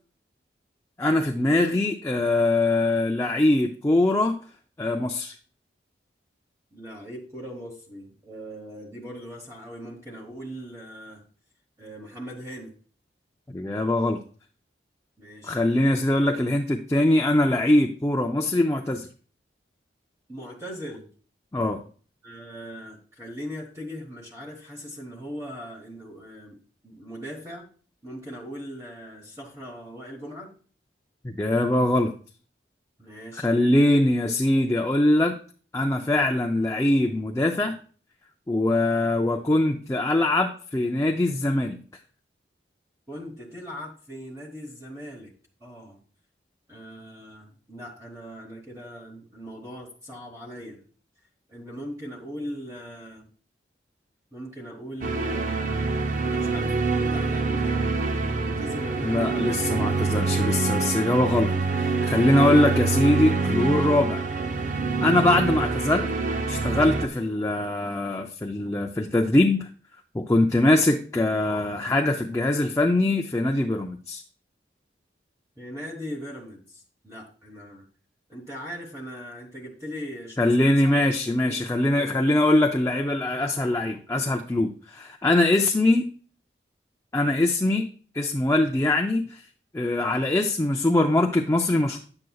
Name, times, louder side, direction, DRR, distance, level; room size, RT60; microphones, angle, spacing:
voice 1, 1.0-4.4 4.8-5.3 13.5-14.2 15.4-19.1 21.5-21.8 31.2-32.1 33.4-35.4 35.7-37.8 38.5-41.8 59.0-64.2 65.0-66.1 66.5-69.7 70.1-74.2 80.4-86.1 87.1-87.9 88.1-89.4 89.7-92.0, left 1 dB, 15° left, 2 dB, 0.4 m, -22 dB
voice 2, 6.7-11.3 11.8-12.8 15.2-15.6 20.3-21.1 22.2-27.7 28.0-30.6 33.0-33.5 43.1-45.3 45.6-46.0 46.7-50.8 51.5-53.3 54.3-59.2 75.6-77.9 78.3-82.2, equal, 15° right, -1 dB, 1.1 m, -40 dB
sound 1, 55.0-67.1, right 3 dB, 45° right, 0.6 m, -26 dB
9.6 x 7.6 x 2.3 m, 0.41 s
head